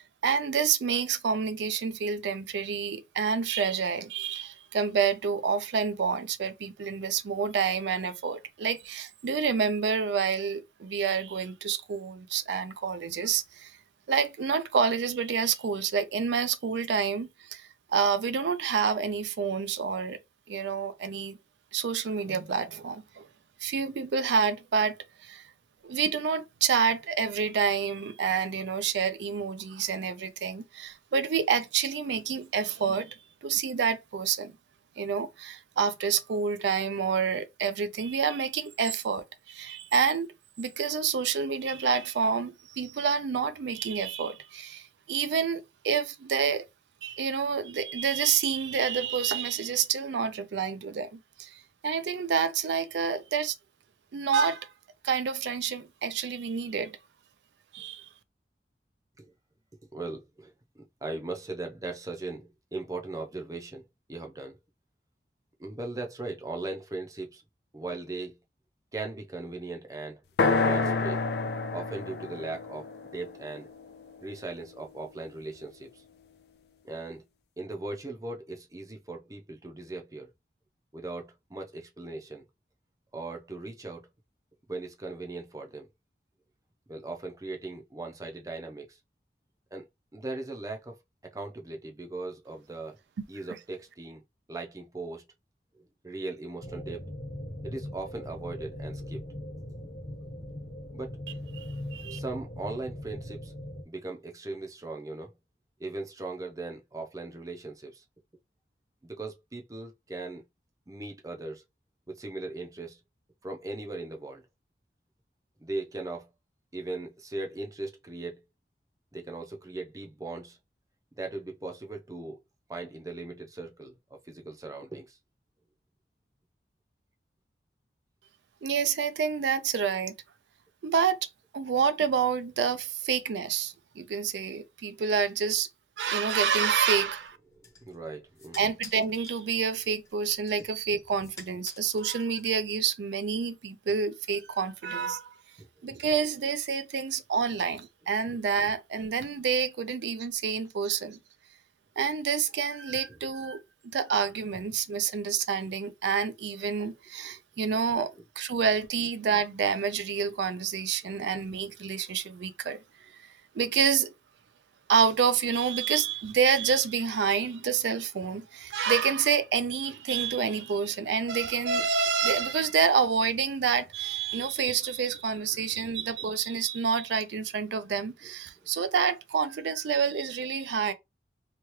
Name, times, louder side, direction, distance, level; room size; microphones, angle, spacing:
voice 1, 0.2-13.7 14.1-20.2 20.5-21.4 21.7-23.3 23.6-25.0 25.2-25.4 25.8-33.2 33.4-34.5 35.0-40.3 40.6-46.6 47.0-51.5 51.8-53.5 54.1-54.7 55.0-57.0 57.7-58.1 101.5-101.6 101.9-102.2 128.6-130.1 130.8-135.7 136.0-137.4 138.6-145.3 145.8-151.2 152.0-162.8 163.6-164.1 164.9-180.9, right 6 dB, 80° right, 0.4 m, -28 dB
voice 2, 59.9-63.8 64.1-64.6 65.6-67.4 67.7-68.4 68.9-70.2 70.6-71.2 71.7-73.7 74.2-76.0 76.8-77.2 77.6-80.3 80.9-82.5 83.1-84.1 84.7-85.9 86.9-89.0 89.7-89.9 90.1-93.0 93.3-94.2 94.5-95.2 96.0-97.1 97.6-99.2 100.9-101.2 102.1-103.5 103.9-105.3 105.8-108.0 109.0-110.4 110.9-111.6 112.1-113.0 113.4-114.4 115.6-116.3 116.7-118.4 119.1-120.6 121.1-122.4 122.7-125.2 137.8-138.7 145.6-146.0 153.1-153.2 157.2-157.7 158.1-158.2 175.5-176.3, right 2 dB, 20° right, 0.5 m, -39 dB
sound 1, 70.4-74.3, left 3 dB, 65° left, 0.4 m, -29 dB
sound 2, 96.6-103.8, left 1 dB, 45° left, 1.2 m, -40 dB
sound 3, 136.3-142.8, left 4 dB, 15° left, 0.7 m, -51 dB
3.0 x 2.3 x 3.0 m
head